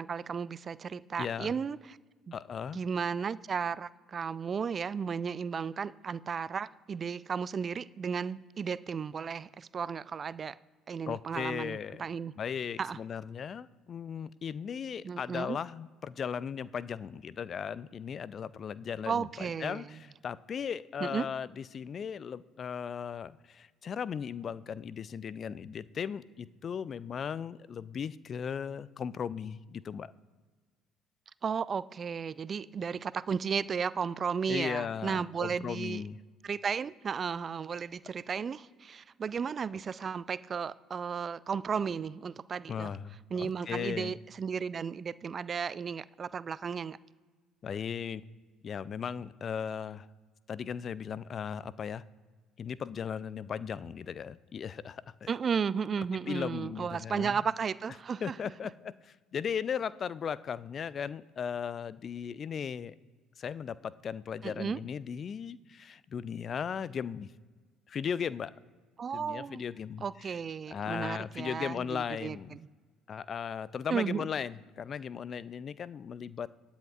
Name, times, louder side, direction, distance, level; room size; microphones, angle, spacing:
voice 1, 0.0-2.0 2.3-2.4 2.7-10.6 10.9-12.3 12.8-13.0 15.0-15.6 19.0-19.8 21.0-21.3 31.4-36.0 36.4-42.9 43.3-47.0 55.3-58.3 64.4-64.8 69.0-69.6 70.0-72.7 73.9-74.3, right 6 dB, 40° right, 0.3 m, -34 dB
voice 2, 1.2-1.5 2.3-2.8 11.1-12.0 12.4-30.1 34.5-36.2 42.7-44.2 47.6-48.2 48.6-50.1 50.5-52.0 52.6-55.3 56.3-57.4 58.2-63.0 63.4-67.3 67.9-68.5 69.1-70.4 70.7-72.6 73.1-76.5, left 7 dB, 45° left, 0.3 m, -37 dB
20.5 x 7.1 x 2.4 m
hypercardioid pair, 55°, 0 cm